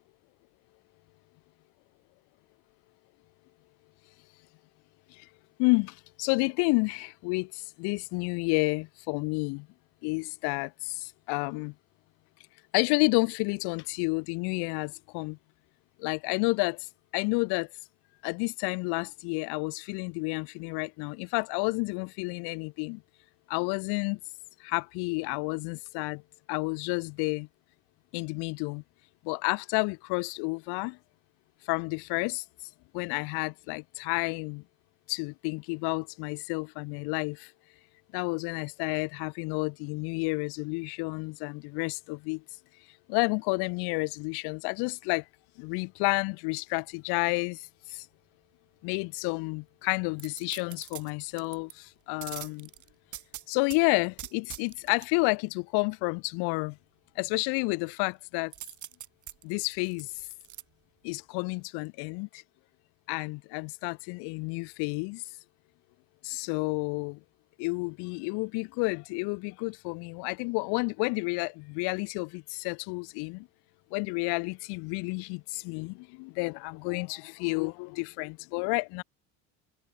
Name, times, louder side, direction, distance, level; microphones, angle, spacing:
voice 1, 5.6-9.7 10.0-11.7 12.7-15.4 16.0-17.7 18.2-23.0 23.5-24.2 24.6-26.2 26.5-27.5 28.1-28.8 29.2-31.0 31.7-32.4 32.9-34.6 35.1-37.5 38.1-42.4 43.1-45.2 45.6-48.1 48.8-52.7 53.5-56.8 57.2-58.5 59.4-60.1 61.0-62.4 63.1-65.2 66.2-67.2 67.6-73.5 73.9-79.0, left 31 dB, 60° left, 0.5 m, -30 dB
sound 1, 50.2-51.7 52.2-53.8 54.2-55.1 58.5-60.6 61.1-61.2, right 11 dB, 40° right, 1.4 m, -43 dB
supercardioid pair, 90°, 46 cm